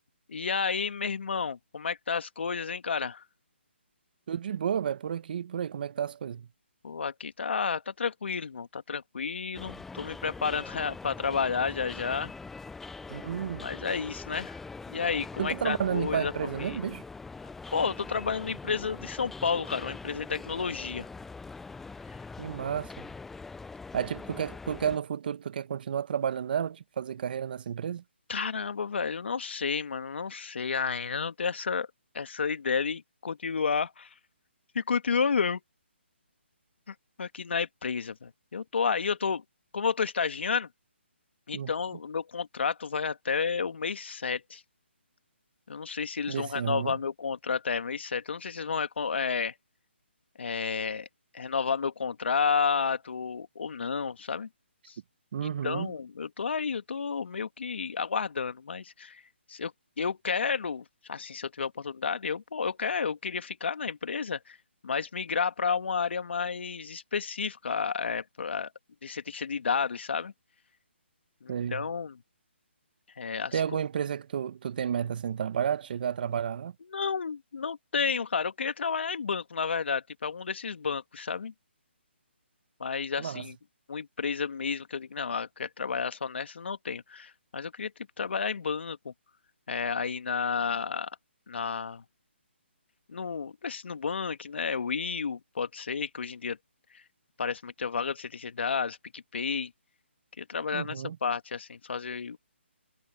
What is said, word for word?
E aí, meu irmão, como é que tá as coisas, hein, cara? Tudo de boa, vai por aqui, por aí, como é que tá as coisas? Pô, aqui tá, tá tranquilo, irmão, tá tranquilo. Tô me preparando pra trabalhar já já, Hum, mas é isso, né? E aí, Tu como é tá que tá as trabalhando em qual coisas, a empresa mesmo, família? bicho? Pô, eu tô trabalhando em empresa de São Paulo, cara, uma empresa de tecnologia. Que massa. Aí, tipo, tu quer, tu quer no futuro, tu quer continuar trabalhando nela, tipo, fazer carreira nessa empresa? Caramba, velho, eu não sei, mano, não sei ainda, não tenho essa essa ideia de continuar, de continuar não. Aqui na empresa, velho. Eu tô aí, eu tô, como eu tô estagiando, Hum, então o meu contrato vai até o mês sete. Eu não sei se eles vão Desse ano, renovar né? meu contrato até mês sete. Eu não sei se eles vão reco- é, é, renovar meu contrato ou não, sabe? Uhum. Então, eu tô aí, eu tô meio que aguardando, mas se eu, eu quero, assim, se eu tiver oportunidade, eu, pô, eu quero, eu queria ficar na empresa, mas migrar para uma área mais específica, é, pra, de cientista de dados, sabe? Sei. Então, é, Tem as alguma empresa que tu, tu tem meta sem trabalhar, de chegar a trabalhar lá? Não, não tenho, cara. Eu queria trabalhar em banco, na verdade, tipo algum desses bancos, sabe? Mas assim, Massa. uma empresa mesmo que eu digo, não, eu quero trabalhar só nessa, não tenho. Mas eu queria tipo trabalhar em banco, é, aí na na no nesse- no banco, né? Will, pode ser que hoje em dia parece muita vaga de ciência de dados, PicPay. Queria trabalhar nessa Uhum. parte assim, fazer.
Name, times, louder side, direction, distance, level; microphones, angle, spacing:
voice 1, 0.3-3.2 6.8-12.3 13.6-14.6 14.9-16.3 16.6-16.9 17.7-21.1 22.1-22.2 28.3-31.9 32.1-34.1 34.7-35.6 36.9-39.4 39.7-40.7 41.5-44.6 45.7-49.5 50.4-51.1 51.3-54.5 54.9-55.0 55.4-59.2 59.5-59.7 60.0-64.6 64.8-68.7 69.0-70.3 71.4-72.2 73.2-73.6 76.9-81.5 82.8-83.6 83.9-87.9 88.2-89.1 89.7-91.1 91.5-92.0 93.1-96.6 97.4-99.7 100.4-102.4, left 5 dB, 65° left, 2.1 m, -31 dB
voice 2, 4.3-6.5 13.1-13.7 15.4-17.0 22.4-23.1 23.9-28.0 41.5-41.7 46.3-46.9 55.3-55.9 71.5-71.9 73.5-76.7 83.2-83.5 100.7-101.2, right 8 dB, 50° right, 1.3 m, -31 dB
sound 1, 9.5-25.0, left 4 dB, 5° left, 0.4 m, -43 dB
hypercardioid pair, 150°, 6 cm